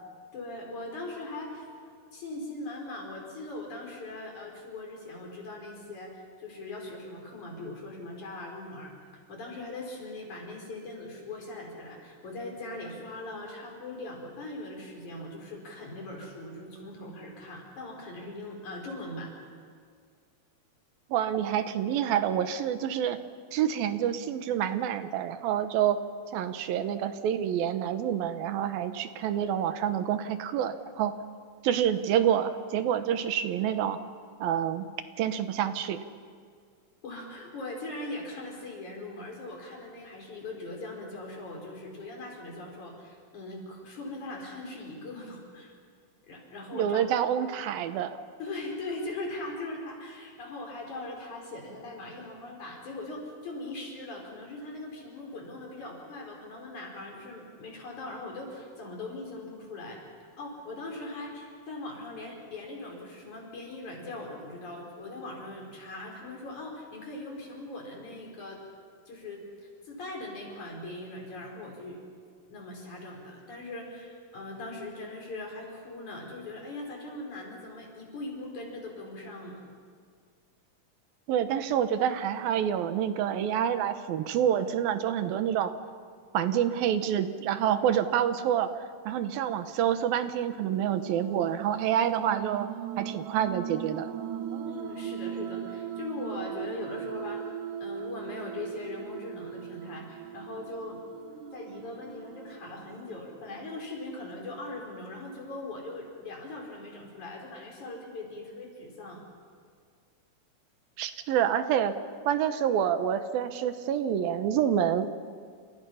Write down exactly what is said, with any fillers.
对，我当时还信心满满。我记得我当时呃出国之前，我知道那些就是要学什么课嘛，比如说什么 Java 入门儿，我当时还在群里把那些电子书下载下来。我在家里花了差不多两个半月的时间，我就是啃那本书，就是从头开始看。但我啃的是英呃中文版的。哇，你还挺厉害的。我是就是之前就兴致满满的，然后就想学那个 C 语言来入门，然后还去看那种网上的公开课，然后就是结果结果就是属于那种嗯、呃坚持不下去。我我竟然也看了 C 语言入门，而且我看的那个还是一个浙江的教授，就是浙江大学的教授。嗯，说不定咱俩看的是一个呢。然然后我有个叫翁凯的。对对，就是他，就是他。然后我还照着他写的那个代码一会儿打，结果就就迷失了。可能是他那个屏幕滚动的比较快吧，可能我哪行是没抄到，然后我就怎么都运行不出来。哦，我当时还在网上连连那种就是什么编译软件我都不知道，我在网上查，他们说哦，你可以用苹果的那个就是自带的那款编译软件，然后我就那么瞎整的。但是呃，当时真的是还哭呢，就觉得哎呀，咋这么难呢？怎么一步一步跟着都跟不上呢？对，但是我觉得还好有那个 A I 来辅助，真的就很多那种环境配置，然后或者报错，然后你上网搜搜半天可能没有结果，然后 A I 的话就还挺快的解决的。嗯，是的，是的，就是我觉得有的时候吧，嗯，如果没有这些人工智能的平台，然后就在一个问题上就卡了很久。本来这个视频可能就二十分钟，然后结果我就两个小时都没整出来，就感觉效率特别低，特别沮丧。是，而且关键是我我虽然是 C 语言入门，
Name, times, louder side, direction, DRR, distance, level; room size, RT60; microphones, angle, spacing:
voice 1, 0.3-1.7 2.1-19.3 37.0-45.7 46.2-47.0 48.4-60.0 60.4-68.6 69.1-72.0 72.5-79.6 94.6-97.5 97.8-101.0 101.5-109.2, left 2 dB, 55° left, -1 dB, 6.3 m, -40 dB
voice 2, 21.1-23.2 23.5-26.0 26.3-31.1 31.6-34.0 34.4-34.9 35.2-36.0 46.7-48.2 81.3-85.7 86.3-88.7 89.1-92.7 93.0-94.1 111.0-111.9 112.3-115.1, right 9 dB, 80° right, 10 dB, 2.9 m, -27 dB
sound 1, 90.8-105.7, right 9 dB, 65° right, 2.5 m, -40 dB
29.5 x 28.0 x 5.7 m, 2.1 s
omnidirectional pair, 4.1 m